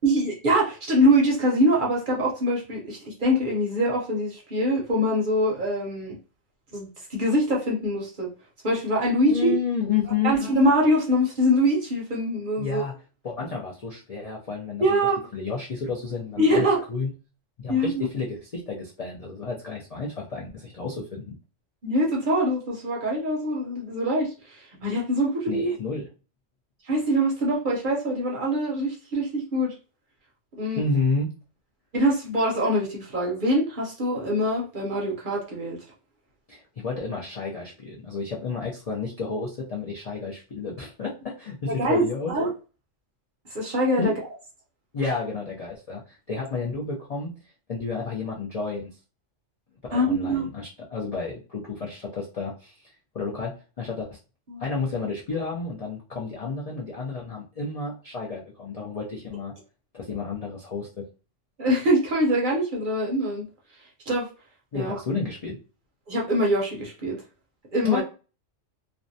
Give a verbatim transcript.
I ja, stimmt, Luigi's Casino, aber es gab auch zum Beispiel ich ich denke irgendwie sehr oft an dieses Spiel, wo man so, ähm, so s die Gesichter finden musste. Zum Beispiel war ein Luigi, Hm, und ganz mhm. viele Marios und dann musst du diesen Luigi finden und so. Ja, boah, manchmal war's so schwer, vor allem, wenn da so richtig Ja. viele Yoshis oder so sind, dann alles Ja. grün. Die haben Ja. richtig viele Gesichter gespammt. Also, es war jetzt gar nicht so einfach, dein Gesicht rauszufinden. Ne, total, das das war gar nicht mal so so leicht. Aber die hatten so gute Ne, null. Ich weiß nicht mehr, was da noch war. Ich weiß noch, die waren alle richtig, richtig gut. Hm. Mhm. Wen hast du boah, das ist auch 'ne wichtige Frage. Wen hast du immer bei Mario Kart gewählt? Ich wollte immer Shy Guy spielen. Also, ich habe immer extra nicht gehostet, damit ich Shy Guy spiele. Der Bisschen Geist, kurios. ne? Ist das Shy Guy der Hm? Geist? Ja, genau, der Geist, ja. Den hat man ja nur bekommen, wenn du einfach jemanden joinst bei Ah. online, ansta also, bei Bluetooth, anstatt dass da oder lokal, anstatt dass einer muss ja immer das Spiel haben und dann kommen die anderen und die anderen haben immer Shy Guy bekommen. Darum wollte ich immer, dass jemand anderes hostet. Ich kann mich da gar nicht mehr dran erinnern. Ich glaube, Wen ja. hast du denn gespielt? Ich habe immer Yoshi gespielt. Immer.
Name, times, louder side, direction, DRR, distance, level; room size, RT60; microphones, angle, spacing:
voice 1, 0.0-6.2 6.7-8.3 8.6-9.5 10.2-12.8 14.8-15.2 16.4-16.8 17.7-18.1 21.8-25.7 26.8-29.7 30.6-30.8 31.9-35.8 41.7-42.5 43.5-44.1 49.9-50.4 54.5-54.6 61.6-63.4 64.1-64.3 64.7-65.0 66.1-67.2 67.7-68.0, equal, 50° right, -1 dB, 0.7 m, -24 dB
voice 2, 9.3-10.4 12.6-12.9 13.2-15.0 15.3-17.1 17.6-21.4 25.5-26.0 30.8-31.3 36.5-42.3 44.0-44.1 44.9-47.3 47.7-49.0 49.9-54.2 54.6-59.5 59.9-61.1 64.7-65.6 67.8-68.0, left 4 dB, 65° left, -3 dB, 0.3 m, -31 dB
2.5 x 2.1 x 2.6 m, 0.34 s
omnidirectional pair, 1.3 m